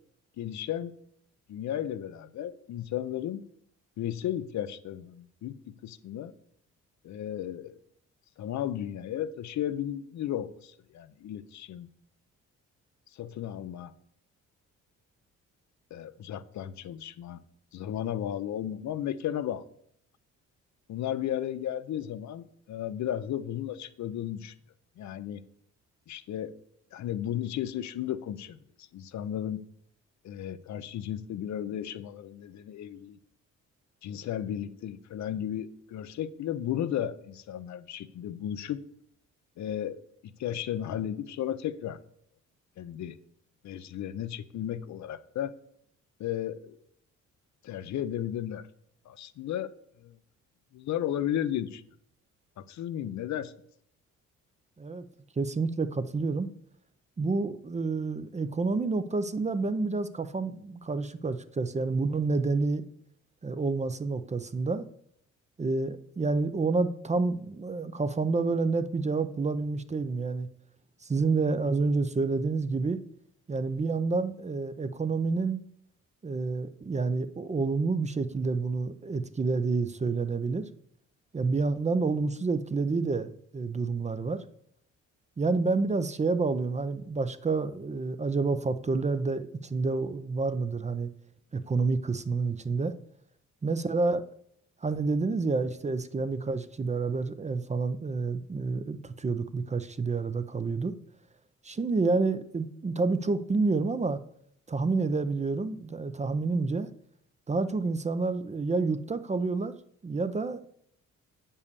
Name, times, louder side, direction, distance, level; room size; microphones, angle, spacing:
voice 1, 0.4-0.9 1.5-3.4 4.0-6.3 7.0-7.8 8.4-11.9 13.1-13.9 15.9-17.4 17.7-19.6 20.9-24.5 25.0-25.4 26.1-26.5 26.9-29.6 30.2-33.2 34.0-38.8 39.6-40.0 40.4-42.0 42.8-43.2 43.6-45.5 46.2-46.8 47.6-48.6 49.1-49.7 50.0-50.1 50.7-51.8 52.7-53.5, left 11 dB, 65° left, 0.7 m, -34 dB
voice 2, 55.4-56.5 57.2-62.8 63.4-64.9 65.6-70.5 71.0-73.0 73.5-75.6 76.2-80.6 81.3-84.4 85.4-91.1 91.5-92.9 93.6-94.2 94.8-100.9 101.6-104.2 104.7-106.9 107.5-109.7 110.0-110.7, right 3 dB, 25° right, 0.6 m, -29 dB
8.2 x 5.5 x 6.8 m
cardioid pair, 90°, 30 cm